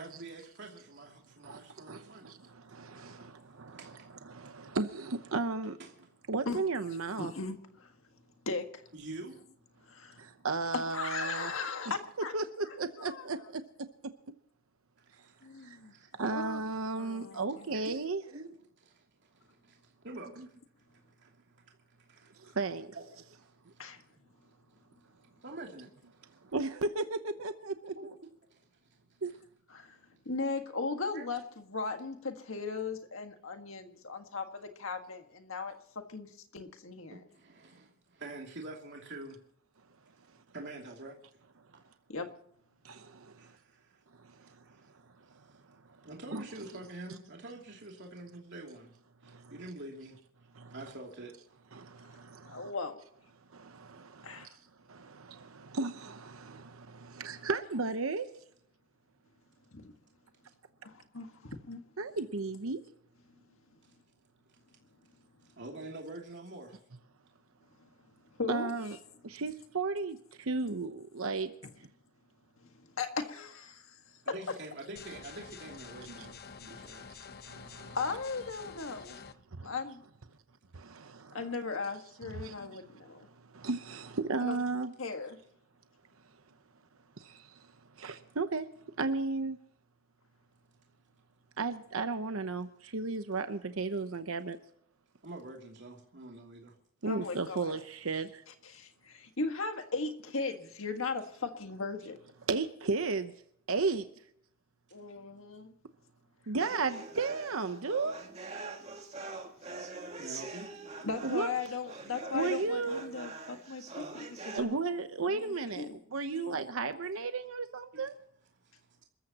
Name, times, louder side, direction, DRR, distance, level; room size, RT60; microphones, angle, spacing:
voice 1, 0.0-2.3 3.2-3.3 3.7-4.1 5.8-5.9 8.9-9.3 15.6-16.1 17.3-17.4 17.7-17.9 18.3-18.5 19.7-19.8 20.0-20.5 22.1-22.3 22.9-23.0 25.4-25.9 28.0-28.1 31.1-31.2 37.1-39.4 40.5-41.2 43.4-43.5 46.0-48.9 49.2-50.2 50.7-51.3 65.6-66.8 74.3-77.0 95.2-96.7 110.2-110.7 114.0-114.1 117.9-118.0, right 2 dB, 55° right, 0 dB, 2.9 m, -46 dB
voice 2, 1.9-5.8 6.3-7.3 10.2-11.5 12.3-13.6 16.2-18.2 22.6-22.9 26.5-28.1 29.2-29.3 42.8-43.3 46.3-46.5 50.6-50.8 51.7-52.7 53.5-54.5 54.9-58.3 62.0-62.8 68.5-69.0 69.2-71.5 76.0-76.3 77.5-78.0 79.6-79.7 80.7-81.4 82.2-82.5 83.5-84.9 87.2-87.4 88.0-88.7 89.0-89.6 91.6-94.6 97.0-98.4 102.5-103.3 103.7-104.0 106.5-108.2 111.2-111.5 112.3-113.0 114.5-118.1, right 3 dB, 75° right, 9 dB, 0.9 m, -34 dB
voice 3, 7.2-7.9 8.5-8.8 9.9-10.2 10.9-12.3 13.0-13.4 15.4-16.6 17.0-17.7 23.8-24.0 29.7-30.0 30.3-35.7 36.1-37.2 42.1-42.3 52.4-53.0 54.2-54.6 57.5-57.6 59.7-59.9 60.8-61.8 68.4-68.7 72.8-74.0 74.5-74.6 77.9-79.2 79.6-80.0 81.3-83.3 84.4-84.6 85.0-85.4 97.1-97.7 98.7-102.2 104.9-105.7 110.2-110.4 111.0-114.8 115.3-116.0 116.4-116.5, left 4 dB, 70° left, 6 dB, 1.8 m, -37 dB
sound 1, 75.0-79.3, left 6 dB, 45° left, 0.9 m, -48 dB
sound 2, 106.6-114.6, right 3 dB, 30° right, 2.2 m, -44 dB
28.0 x 14.0 x 3.0 m, 0.70 s
head